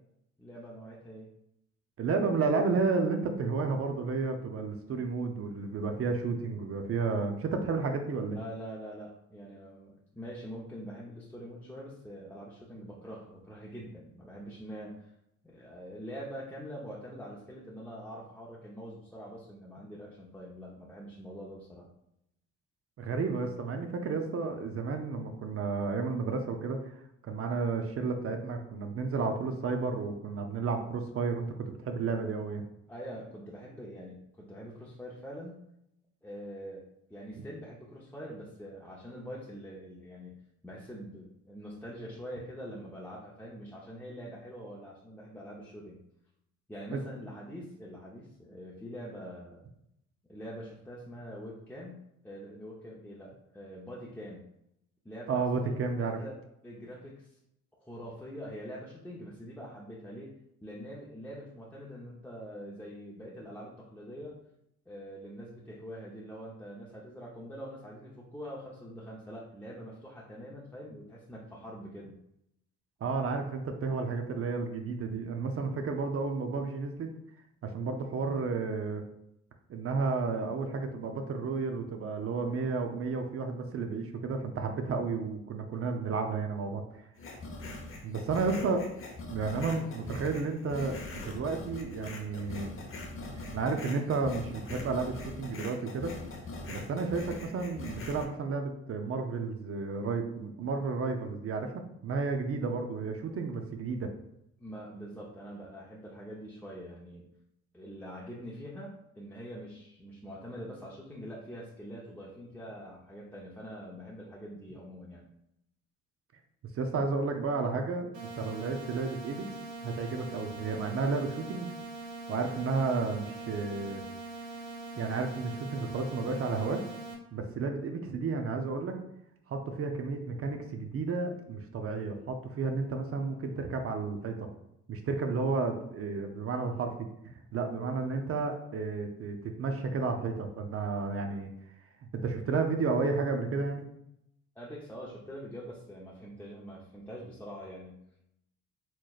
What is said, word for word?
اللعبة نوعيتها ايه؟ اللعبة من الألعاب اللي هي اللي أنت بتهواها برضه، اللي هي بتبقى الستوري مود واللي بيبقى فيها شوتينج وبيبقى فيها، مش أنت بتحب الحاجات دي ولا لا إيه؟ لا لا لا يعني أنا ماشي، ممكن بحب الستوري مود شوية، بس ألعاب الشوتينج بكرهها بكرهها جدا. ما بحبش إن لعبة كاملة معتمدة على سكيلت ان انا اعرف احرك الماوس بسرعة بس ان يبقى عندي رياكشن تايم. لا، ما بحبش الموضوع ده بصراحة. غريبة يا اسطى، مع إني فاكر يا اسطى زمان لما كنا أيام المدرسة وكده، كان معانا الشلة بتاعتنا، كنا بننزل على طول السايبر وكنا بنلعب كروس فاير، وأنت كنت بتحب اللعبة دي أوي يعني. ايوه كنت بحب، يعني كنت بحب كروس فاير فعلا. آه يعني ستيل بحب كروس فاير، بس عشان الفايبس اللي, اللي يعني بحس بالنوستالجيا شوية كده لما بلعبها، فاهم؟ مش عشان هي لعبة حلوة ولا عشان بحب العاب الشوتينج. يعني مثلا الحديث الحديث آه، في لعبة لعبة شفتها اسمها ويب كام. آه ويب كام ايه، لا آه بادي كام. لعبة يا اه بادي اسطى كام دي عارف. نازلة بجرافيكس خرافية. هي لعبة شوتينج بس دي بقى حبيتها ليه؟ لأن هي- اللعبة مش معتمدة إن أنت زي بقية الألعاب التقليدية آه، اللي الناس بتهواها دي، اللي هو أنت ناس هتزرع قنبلة وناس عايزين يفكوها وخمسة ضد خمسة. لا، اللعبة مفتوحة تماما، فاهم؟ وتحس إنك في حرب كده. اه انا عارف انت بتهوى الحاجات اللي هي الجديده دي. انا مثلا فاكر برضه اول ما بابجي نزلت، عشان برضه حوار آه، انها اول حاجه تبقى باتل رويال، وتبقى اللي هو مية و100 وفي واحد بس اللي بيعيش وكده، فانت حبيتها قوي وكنا كلنا بنلعبها يعني مع بعض. بس انا يا اسطى يعني انا متخيل ان انت دلوقتي يعني، انا عارف ان انت مش بتحب العاب الشوتنج دلوقتي وكده، بس انا شايفك مثلا بتلعب مثلا لعبه مارفلز رايف مارفل رايفلز دي، عارفها؟ ما هي جديده برضه، هي شوتنج بس جديده. ما بالظبط، أنا بقى أحب الحاجات دي شوية يعني. اللي عاجبني فيها إن هي مش مش معتمدة بس على الشوتينج، لا فيها سكيلات وضايفين فيها حاجات تانية، فأنا بحب الحاجات دي عموما يعني. بس يس عايز اقول لك بقى على حاجه، انت لو لعبت لعبه ايبكس هتعجبك قوي، هي مع انها لعبه شوتينج وعارف انها مش، يعني عارف ان الشوتينج خلاص ما بقاش على هواك، بس لعبه ايبكس دي يعني عايز اقول لك حطوا فيها كميه ميكانيكس جديده مش طبيعيه. حطوا فيها ان انت مثلا ممكن تركب على الحيطه، مش تركب اللي هو آه، بمعنى الحرفي، لا بمعنى ان انت آه، ت- تتمشى كده على الحيطه. فانت يعني انت شفت لها فيديو او اي حاجه قبل كده يعني؟ ابيكس اه شفت لها فيديوهات بس ما فهمتهاش ما فهمتهاش بصراحه يعني.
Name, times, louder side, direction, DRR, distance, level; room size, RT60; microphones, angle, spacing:
voice 1, 0.4-1.3 8.3-15.1 15.4-21.9 32.9-35.6 36.2-36.8 37.1-40.4 40.6-46.0 46.7-49.6 50.3-54.4 55.0-56.4 56.6-57.4 57.8-60.3 60.6-64.3 64.9-72.2 88.2-88.8 89.4-89.7 104.6-107.2 107.7-115.2 144.6-148.0, equal, 5° left, -5 dB, 0.6 m, -44 dB
voice 2, 2.0-8.4 23.0-26.8 27.2-32.6 46.9-47.0 55.3-56.2 73.0-77.1 77.6-79.0 79.7-86.8 88.0-88.8 89.3-92.7 93.5-96.1 96.7-104.1 116.7-118.1 118.4-119.5 119.8-121.7 122.3-124.0 125.0-126.8 127.3-128.9 129.5-134.5 134.9-136.9 137.2-141.5 142.1-143.8, right 4 dB, 50° right, 5 dB, 0.5 m, -32 dB
sound 1, 87.2-98.3, left 2 dB, 45° left, 0.8 m, -42 dB
sound 2, 118.1-127.1, right 2 dB, 70° right, 1.0 m, -42 dB
4.4 x 3.1 x 2.4 m, 0.78 s
cardioid pair, 90°, 30 cm